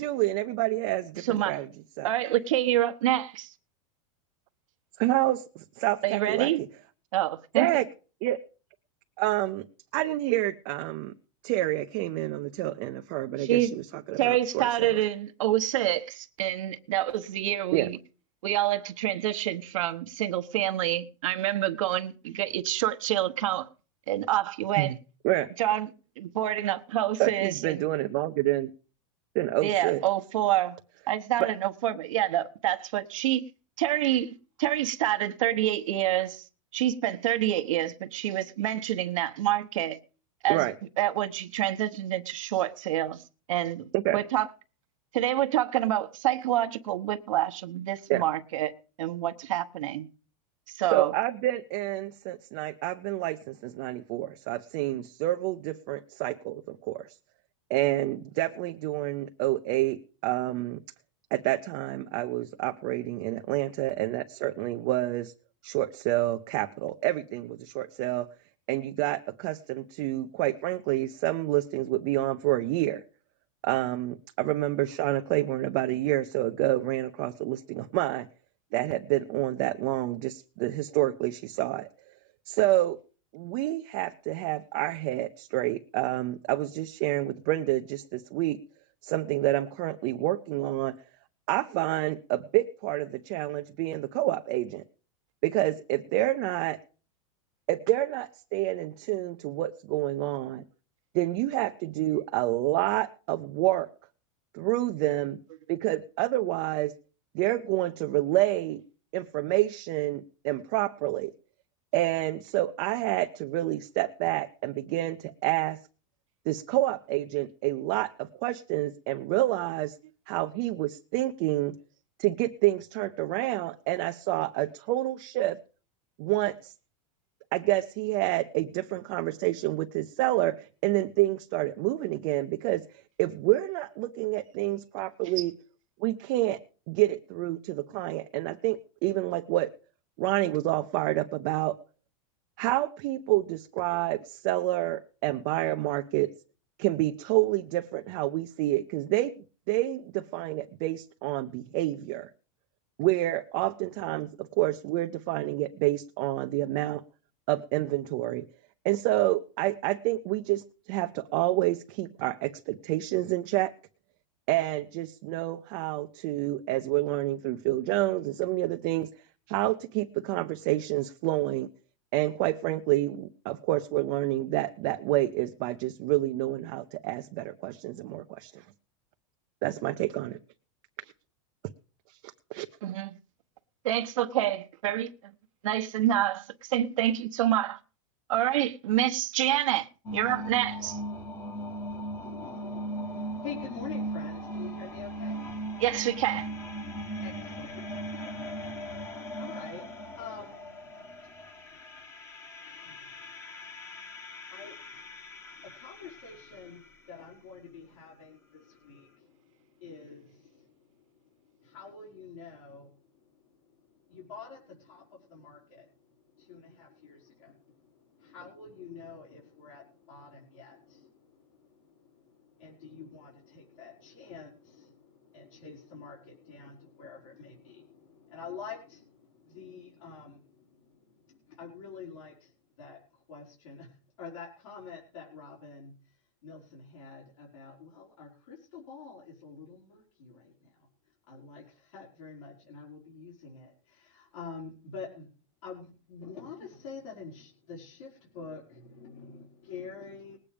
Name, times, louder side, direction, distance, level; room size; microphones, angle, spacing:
voice 1, 0.0-1.7 2.0-2.1 5.0-6.5 7.5-7.9 8.2-8.4 9.2-9.7 9.9-11.1 11.4-14.9 17.7-17.9 24.8-25.0 25.2-25.5 27.2-28.7 29.3-30.0 31.4-31.5 40.5-40.7 43.9-44.2 48.1-48.2 50.9-57.1 57.7-60.8 61.3-65.3 65.6-68.3 68.7-73.0 73.6-78.3 78.7-81.9 82.5-83.0 83.3-88.6 89.0-91.0 91.5-94.8 95.4-96.8 97.7-100.6 101.1-103.9 104.5-105.4 105.7-106.9 107.3-108.8 109.1-111.3 111.9-115.8 116.5-119.9 120.3-121.7 122.2-125.6 126.2-126.7 127.5-132.8 133.2-135.5 136.0-136.6 136.9-139.7 140.2-141.8 142.6-146.3 146.8-149.3 149.7-152.3 153.0-157.0 157.5-158.4 158.8-163.7 164.5-169.1 169.5-171.7 172.1-178.6 179.6-180.4 182.2-182.7, right 17 dB, 35° right, 0.6 m, -28 dB
voice 2, 1.2-1.6 2.0-3.5 6.0-6.6 7.1-7.8 13.4-13.7 14.2-18.0 18.4-23.7 24.1-24.9 25.6-25.9 26.2-27.8 29.6-30.8 31.1-33.4 33.8-36.4 36.7-40.0 40.4-40.7 41.0-43.2 43.5-44.5 45.1-48.7 49.0-50.1 50.8-51.1 135.4-135.5 182.8-183.2 183.8-185.1 185.6-187.8 188.3-191.0 195.8-196.5, right 13 dB, 75° right, 1.1 m, -27 dB
sound 1, 190.1-206.7, right 1 dB, 15° left, 1.1 m, -39 dB
voice 3, 192.2-196.4 196.8-245.3 245.6-250.4, left 5 dB, 70° left, 4.5 m, -47 dB
19.5 x 8.6 x 5.1 m
supercardioid pair, 175°, 17 cm